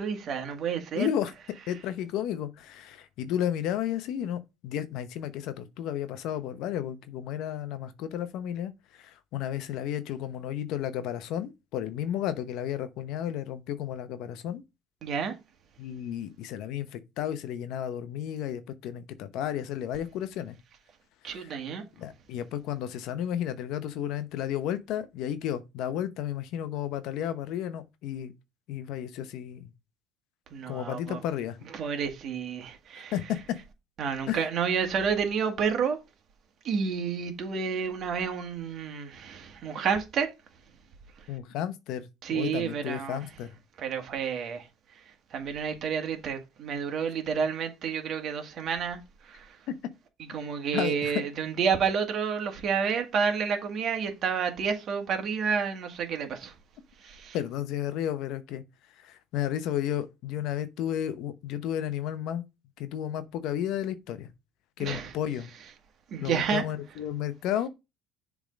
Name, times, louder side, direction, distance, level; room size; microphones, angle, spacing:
voice 1, 0.0-1.1 15.0-15.3 21.2-21.8 30.5-31.2 31.7-33.1 34.0-36.0 36.6-40.3 41.2-41.3 42.2-43.2 43.8-49.6 50.3-56.6 57.0-57.4 64.8-65.1 66.1-66.6, right 6 dB, 45° right, 1.8 m, -30 dB
voice 2, 0.9-1.3 1.7-14.6 15.8-20.5 21.3-21.5 22.0-28.3 28.7-29.7 30.7-31.6 33.0-33.4 34.3-34.4 41.3-43.5 49.7-49.8 50.7-51.2 57.3-58.6 58.9-62.4 62.8-64.3 64.8-65.5 66.2-67.7, left 10 dB, 65° left, 0.8 m, -33 dB
7.1 x 3.6 x 5.1 m
cardioid pair, 120°, 0 cm